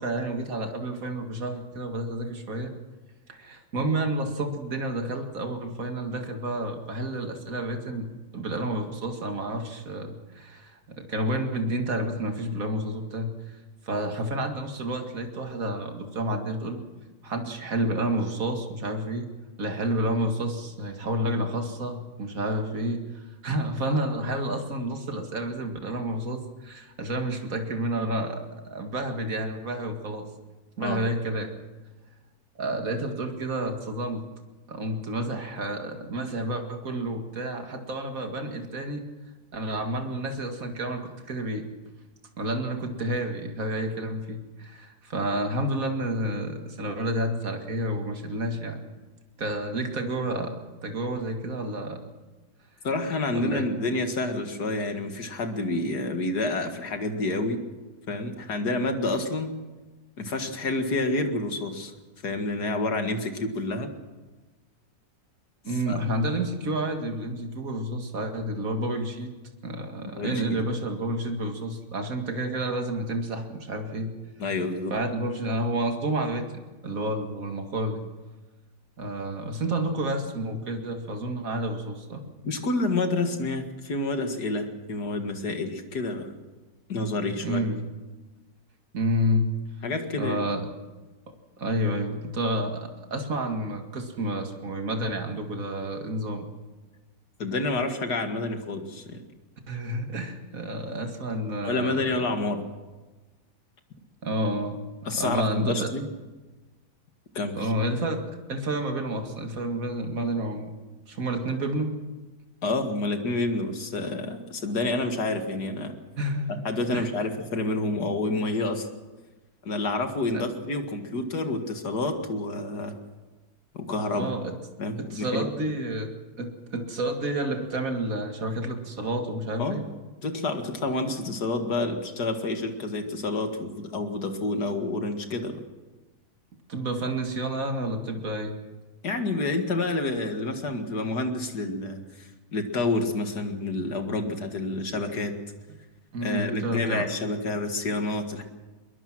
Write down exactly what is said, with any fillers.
فيعني وجيت على قبل الفاينل بشهر كده وبدأت أذاكر شوية. المهم يعني نصبت الدنيا ودخلت أول الفاينل، داخل بقى بحل الأسئلة بقيت بالقلم والرصاص، أنا معرفش. كانوا باين مدين تعليمات إن مفيش بالقلم والرصاص وبتاع. فحرفيا عدى نص الوقت لقيت واحدة دكتورة معدية بتقول محدش يحل بالقلم والرصاص ومش عارف إيه، اللي يحل بالقلم والرصاص هيتحول لجنة خاصة ومش عارف إيه. فأنا حل أصلا نص الأسئلة مثل بالقلم والرصاص عشان مش متأكد منها، أنا بهبد يعني بهبد وخلاص، بهبد اه. أي كلام. آه، لقيتها بتقول كده اتصدمت، قمت مسح آه، مسح بقى كله وبتاع، حتى وانا بقى بنقل تاني انا عمال ناسي اصلا الكلام انا كنت كاتب ايه، لان انا كنت هاري هاري اي كلام فيه. فالحمد لله ان السنه الاولى دي عدت على خير وما شلناش يعني. انت ليك تجربه تجربه زي كده ولا صراحة احنا عندنا ولا ايه؟ الدنيا سهلة شوية، يعني مفيش حد بي بيدقق في الحاجات دي قوي. فاهم؟ احنا عندنا مادة اصلا ما ينفعش تحل فيها غير بالرصاص، فاهم؟ لان هي عبارة عن ام سي كيو كلها. ف امم احنا عندنا الام سي كيو عادي، الام سي كيو بالرصاص عادي، اللي هو البابل شيت. آه، انقل يا باشا البابل شيت بالرصاص عشان انت كده كده لازم هتمسح ومش عارف ايه. ايوه بالظبط. فعادي البابل شيت، آه، هو قصدهم على الريتن اللي هو المقالي. آه بس انتوا عندكم رسم وكده فاظن عادي الرصاص صح؟ مش كل المواد رسمية، في مواد أسئلة، في مواد مسائل كده بقى، نظري شوية، امم امم حاجات كده يعني. آه ايوه ايوه انت، اسمع عن قسم اسمه إيه؟ مدني عندكم ده إيه نظام؟ صدقني ما اعرفش حاجة عن مدني خالص يعني، آه، اسمع ان ولا مدني ولا عمارة. اه بس اعرف اه اندستري. كمل. اه ايه الفرق ايه الفرق ما بينهم اصلا؟ ايه الفرق ما بين مدني وعمارة؟ مش هما الاتنين بيبنوا؟ اه هما الاتنين يبنوا، بس آه، صدقني انا مش عارف يعني، انا لحد دلوقتي انا مش عارف الفرق بينهم او هما ايه اصلا. انا اللي اعرفه لا. اندستري وكمبيوتر واتصالات و... اه وكهرباء، ات- فاهم اتصالات دي، ميكانيكا. ات- اتصالات دي هي اللي بتعمل شبكات الاتصالات ومش عارف ايه. اه بتطلع بتطلع مهندس اتصالات بقى، اللي بتشتغل في اي شركه زي اتصالات و- او فودافون او اورنج كده بقى. بتبقى فن صيانة يعني ولا بتبقى ايه؟ يعني ب- انت بقى اللي اللي مثلا بتبقى مهندس لل للتاورز مثلا، الابراج بتاعت الشبكات. آه، امم بتتابع الشبكه بالصيانات،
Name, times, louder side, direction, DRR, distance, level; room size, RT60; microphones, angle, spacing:
voice 1, 0.0-2.7 3.3-8.1 8.3-13.3 13.9-16.9 17.2-19.3 19.6-23.0 23.4-30.3 30.8-31.5 32.6-34.2 34.7-39.0 39.5-41.7 42.4-48.8 49.4-52.0 53.3-53.7 65.6-69.3 69.6-74.1 74.9-76.5 76.8-78.0 79.0-82.2 87.4-87.9 88.9-89.5 90.1-90.7 91.6-96.5 99.7-102.3 104.2-104.8 105.2-105.9 107.6-110.7 111.1-111.9 116.2-116.6 116.9-117.1 120.3-120.4 124.1-124.6 125.0-126.1 126.4-129.8 136.7-138.5 146.1-147.1, right 1 dB, 50° right, 4 dB, 2.5 m, -30 dB
voice 2, 52.8-57.6 58.1-59.5 60.2-61.9 62.2-63.9 65.9-66.0 70.1-70.6 74.4-74.9 82.4-86.3 86.9-87.6 89.8-90.4 97.4-99.2 101.6-102.7 105.0-106.1 107.3-107.7 112.6-115.9 116.6-118.9 119.6-123.0 123.7-124.3 124.8-125.4 129.6-129.8 130.2-135.6 139.0-145.3 146.2-148.4, left 2 dB, 65° left, 6 dB, 2.5 m, -28 dB
22.0 x 21.5 x 6.2 m, 1.2 s
omnidirectional pair, 1.9 m